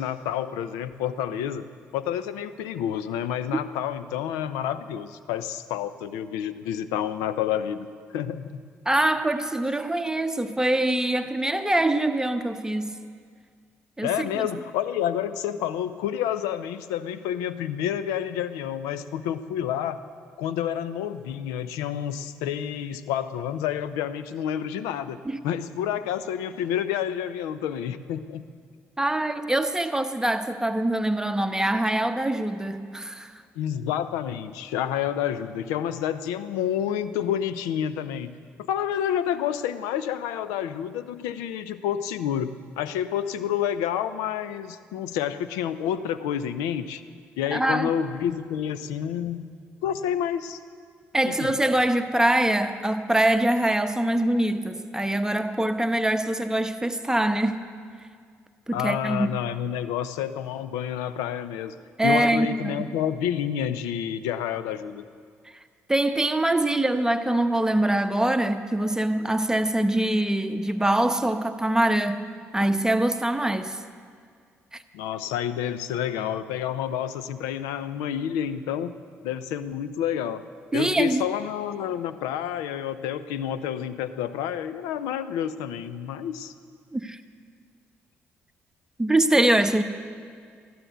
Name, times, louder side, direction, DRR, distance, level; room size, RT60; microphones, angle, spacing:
voice 1, 0.0-1.6 1.9-7.9 8.1-8.6 14.0-20.0 20.4-28.4 33.6-47.0 47.4-49.5 49.8-50.6 51.2-51.6 58.7-61.7 62.0-65.1 74.9-79.0 79.2-80.4 80.7-86.5, left 9 dB, 85° left, 13 dB, 0.6 m, -29 dB
voice 2, 8.8-13.1 14.0-14.3 25.2-25.4 29.0-33.3 47.5-47.9 51.1-57.6 58.7-59.4 62.0-62.9 65.9-72.3 72.5-73.8 80.7-81.2 86.9-87.2 89.0-89.8, right 1 dB, 10° right, 8 dB, 1.0 m, -24 dB
14.0 x 12.0 x 7.9 m, 2.1 s
supercardioid pair, 55°, 6 cm